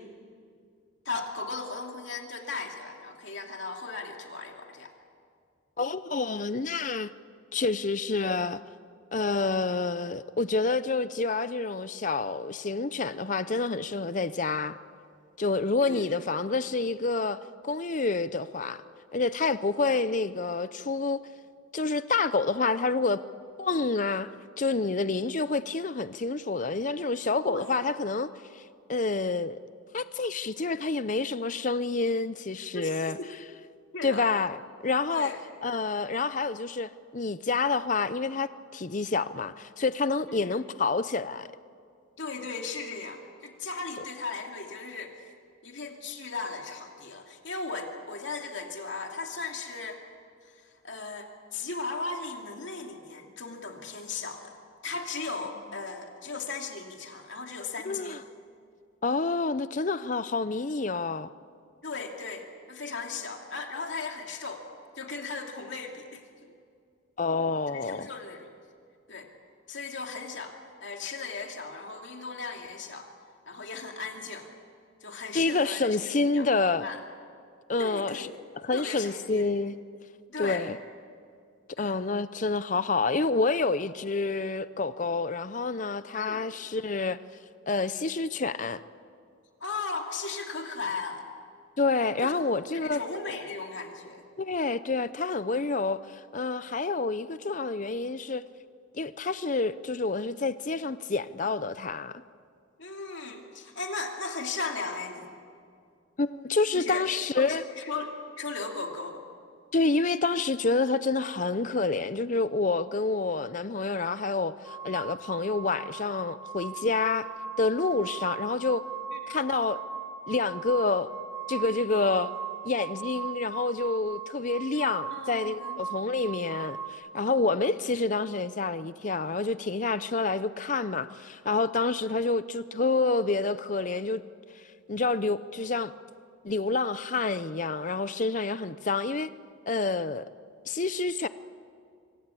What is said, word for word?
它狗狗的活动空间就大一些吧，然后可以让它到后院里去玩一玩，这样。哦，那确实是，呃，我觉得就吉娃娃这种小型犬的话，真的很适合在家。就如果你的对房子是一个公寓的话，而且它也不会那个出，就是大狗的话，它如果蹦啊，就你的邻居会听得很清楚的。你像这种小狗的话，它可能，呃，它再使劲儿，它也没什么声音，其实，对是的，吧？然后，对呃，然后还有就是你家的话，因为它体积小嘛，所以它能也能跑起来。对对，是这样。就家里对他来说已经是一片巨大的场地了。因为我我家的这个吉娃娃，它算是呃吉娃娃这一门类里面中等偏小的，它只有呃只有三十厘米长，然后只有三阶，哦，那真的好好迷你哦。对对，就非常小。然后然后它也很瘦，就跟它的同类比。很享受的哦，那种，对，所以就很小，呃，吃的也少，然后运动量也小，然后也很安静，就很是一适合个省心养陪的，伴，对嗯，是对，特别省很省心，心。对，对。嗯，那真的好好啊，因为我也有一只狗狗，然后呢，它嗯，是呃西施犬，哦，西施可可爱了，对，然后我这个柔美那种感觉。对对啊，它很温柔。嗯、还有一个重要的原因是，因为它是就是我是在街上捡到的它。嗯，哎，那那很善良哎嗯，就你，是当时。就是收收收留狗狗。对，因为当时觉得他真的很可怜，就是我跟我男朋友，然后还有两个朋友晚上回家的路上，然后就看到两个这个这个眼睛，然后就特别亮，在那个草嗯丛里面，然后我们其实当时也吓了一跳，然后就停下车来就看嘛，然后当时他就就特别的可怜，就你知道流就像流浪汉一样，然后身上也很脏，因为呃，西施犬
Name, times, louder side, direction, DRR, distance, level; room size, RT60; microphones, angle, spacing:
voice 1, 1.0-4.9 15.8-16.1 27.5-27.8 32.7-32.9 33.2-33.3 33.9-34.3 35.1-35.4 40.3-40.5 42.2-45.1 45.6-50.0 50.4-54.6 54.8-58.2 61.8-64.7 65.0-66.5 67.7-68.5 69.1-69.3 69.7-73.1 73.5-74.5 75.0-77.0 77.8-78.3 78.7-79.5 80.3-80.7 81.8-82.0 86.1-86.5 89.6-91.3 92.2-92.5 92.8-94.2 102.8-105.3 106.7-107.0 107.4-109.2 119.1-119.3 125.1-125.8, left 4 dB, 65° left, 2 dB, 2.6 m, -37 dB
voice 2, 5.8-7.1 7.5-8.6 9.1-14.8 15.4-18.8 19.1-21.2 21.7-23.2 23.6-24.3 24.6-28.6 28.9-29.6 29.9-33.2 34.0-34.6 34.8-35.3 35.6-41.5 57.9-58.2 59.0-61.3 67.2-68.1 75.3-76.9 77.7-78.3 78.7-79.7 80.4-80.8 81.8-87.2 87.7-88.8 91.8-93.0 94.4-98.4 98.9-102.1 106.2-107.6 109.7-117.3 117.6-118.8 119.3-119.8 120.3-121.1 121.5-122.3 122.6-134.2 134.9-135.9 136.4-139.3 139.7-140.3 140.7-141.3, left 3 dB, 40° left, 14 dB, 0.6 m, -28 dB
sound 1, 114.6-126.9, right 6 dB, 15° right, 3.7 m, -39 dB
25.5 x 25.5 x 8.4 m, 2.3 s
head